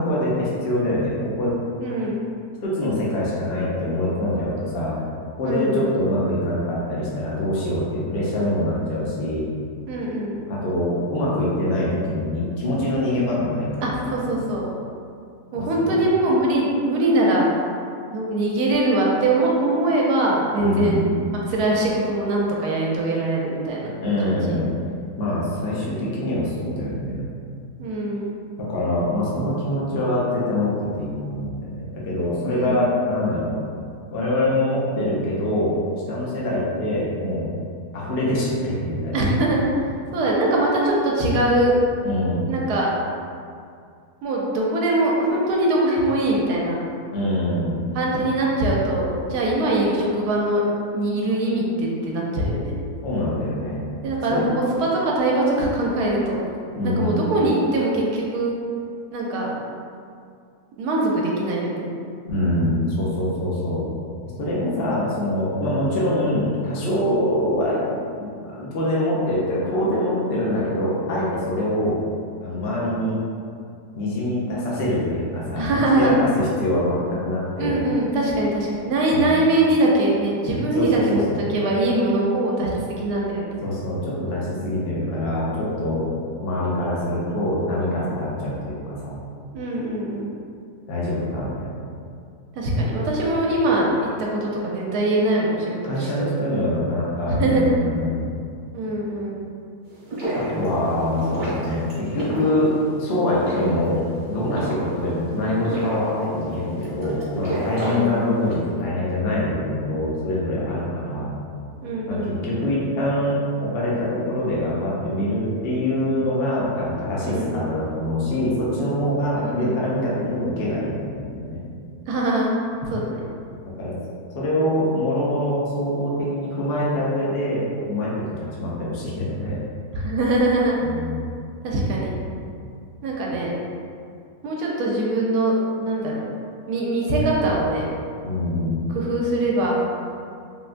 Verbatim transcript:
は絶対必要だよね。ここ一つの世界しかないって思い込んじゃうとさ、ここでちょっとうまくいかなかったりしたらどうしようっていうプレッシャーにもなっちゃうし、あと、うまくいってない時にに気持ちの逃げ場がないからあ、さ。そうそうそう。もう本当にもう無理無理なら、もう逃げれるわって思思えば、全然、うん。まあ、辛い仕事もなんとかやり遂げられるみたいなう感じ。ん。まあ、最終的にはそうだよね。うん。だから、まあ、その気持ちは全然持ってていいと思うんだよね。だけど、それうん。が、なんだろう。我々も持ってるけど、下の世代ってもう溢れ出ちゃってるみたいな。そうだね、なんかまたちょっと違う、うん。なんか、もうどこでも、本当にどこでもいいみたいなうん。感じになっちゃうと、じゃあ今いる職場のにいる意味ってってなっちゃうよね。そうなんだよね。で、だからなんかそれ、コスパとか対話とか考えると、なんかもうどうん。こに行っても結局、なんか満足できないよね。うん、そうそうそうそう。それがさ、その、まあもちろん多少はあ当然持ってるって当然持ってるんだけど、あえてそれをあの周りににじみ出させるというかさ、ひけらかす必要は全くなくて、うんうん、確かに確かに。内、内面にだけね、自分そうにだけ持っそうそうそう。とけばいいものを出しすぎなんだよね。そうそう、ちょっと出しすぎてるから、ちょっと周りからすると波風立っちゃうというかさ、うんうんうん。大丈夫かみたいな。確かに。私も今言ったこととか絶対言えないもん、仕事会社の人にはなかなか言えないと思う。うんうん。あとは、そうだね。結局、そうは言っても、どんな仕事でも隣の芝は青と言えるけど、まあ、大変な部分と大変じゃない部分とそれぞれあるから、うんまあ、結うん。局一旦置かれたところで頑張ってみるっていうのが多分正しい姿だと思うし、そっちの方が上から見た時にも受けがいいと思うんだよね。ああ、そうだね。だから、それをもろもろ総合的に踏まえた上で、うまいこと立ち回ってほしいけどね。確かに。なんかね、もうちょっと自分の、なんだろう、見、見せ方をね、うん。工夫すれば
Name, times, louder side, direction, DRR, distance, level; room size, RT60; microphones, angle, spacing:
voice 1, 0.0-1.6 2.6-4.9 5.4-9.5 10.5-14.2 15.5-16.0 20.6-21.0 24.0-24.7 25.2-27.2 28.6-33.5 34.1-35.8 36.1-37.5 37.9-39.2 42.0-42.5 47.1-47.8 53.0-53.9 54.3-54.4 56.7-57.1 62.3-63.8 64.4-72.0 72.4-73.2 73.9-75.7 75.9-77.8 79.1-79.3 80.8-81.4 83.6-86.0 86.4-89.2 90.9-91.7 95.8-98.4 100.3-102.7 103.0-104.0 104.3-111.3 112.1-121.6 123.8-123.9 124.3-129.6 130.8-131.3 138.2-138.8, left 1 dB, 60° left, -6 dB, 0.6 m, -24 dB
voice 2, 1.8-2.2 5.4-5.9 9.9-10.4 13.8-14.7 15.5-17.5 18.1-21.0 21.5-24.6 27.8-28.3 32.5-32.9 39.1-39.6 40.1-41.7 42.5-42.9 44.2-46.8 47.9-50.6 50.9-52.7 54.0-56.4 56.8-58.5 59.1-59.5 60.8-61.8 75.6-76.1 77.6-81.2 81.5-83.6 89.5-90.3 92.5-96.3 97.4-97.7 98.7-99.5 107.7-108.2 111.8-112.4 117.2-117.5 119.4-119.8 122.1-122.5 122.8-123.2 129.9-130.8 131.6-132.2 133.0-133.5 134.4-136.2 136.7-137.9 138.9-139.8, right 1 dB, 75° right, -3 dB, 1.1 m, -22 dB
sound 1, 99.9-108.7, right 1 dB, 50° right, 1.1 m, -32 dB
3.6 x 2.2 x 2.4 m, 2.3 s
omnidirectional pair, 1.7 m